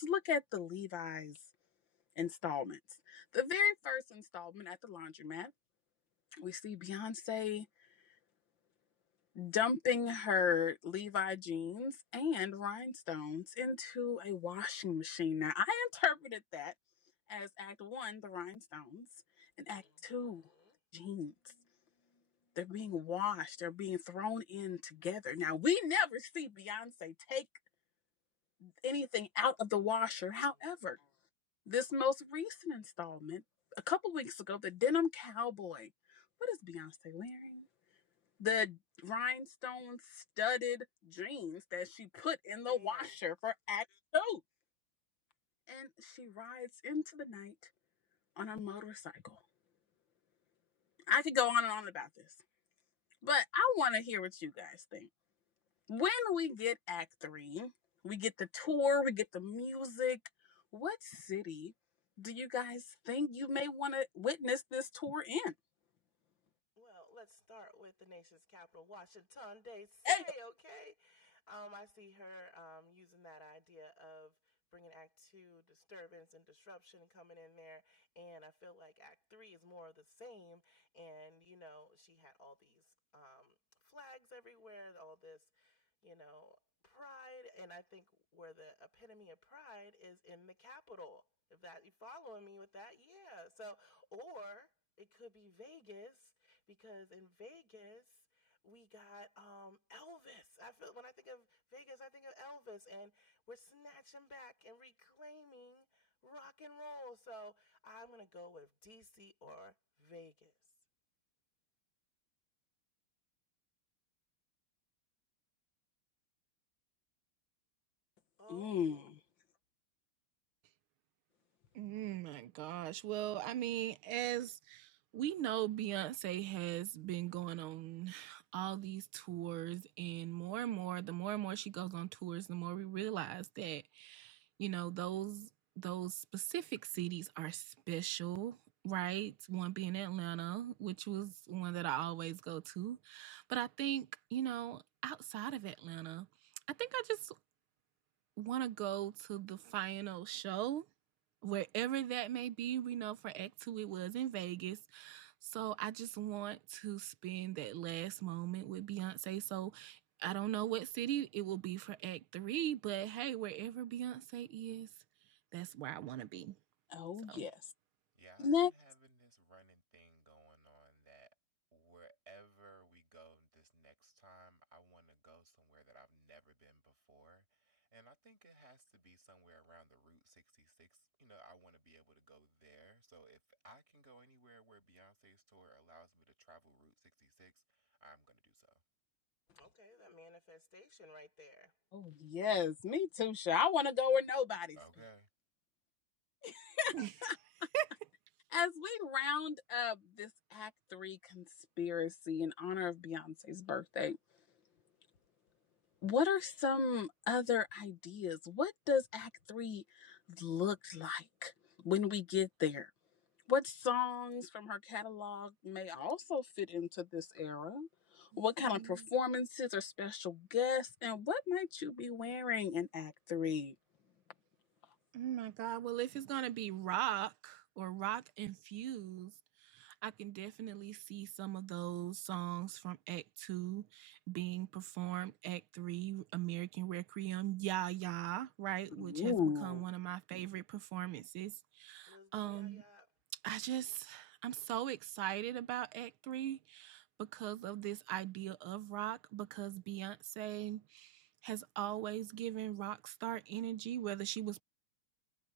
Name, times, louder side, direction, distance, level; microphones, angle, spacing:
voice 1, 0.0-1.4 2.2-2.8 3.1-5.5 6.3-7.7 9.4-16.7 17.3-19.1 19.7-20.4 20.9-21.3 22.6-27.5 28.6-31.0 31.7-33.4 33.9-35.9 36.4-37.7 38.4-43.9 44.1-44.4 45.7-47.5 48.4-49.4 51.1-52.1 53.2-55.1 55.9-57.7 58.0-60.2 60.7-61.7 62.2-65.5 70.1-70.2 118.5-119.0 166.9-167.5 168.4-168.7 191.9-194.8 196.4-196.9 197.2-197.4 198.5-201.4 201.8-204.2 206.0-211.5 211.8-212.9 213.5-217.9 218.2-223.7 239.0-239.8, left 7 dB, 65° left, 2.3 m, -36 dB
voice 2, 19.7-20.8 29.9-30.1 30.4-30.8 42.7-43.2 66.8-83.6 83.8-98.0 98.3-110.5 118.4-119.1 189.6-191.7 242.1-243.1, left 1 dB, 45° left, 7.0 m, -55 dB
voice 3, 121.8-135.5 135.8-138.6 138.8-146.3 146.7-147.4 148.4-150.9 151.4-164.9 165.5-166.6 167.3-167.5 196.9-197.1 197.7-197.9 218.3-219.1 225.1-229.3 229.6-242.8 243.4-254.6, right 13 dB, 80° right, 1.6 m, -40 dB
voice 4, 168.1-171.3 171.7-188.7 194.8-195.3, right 2 dB, 30° right, 7.6 m, -62 dB
omnidirectional pair, 2.3 m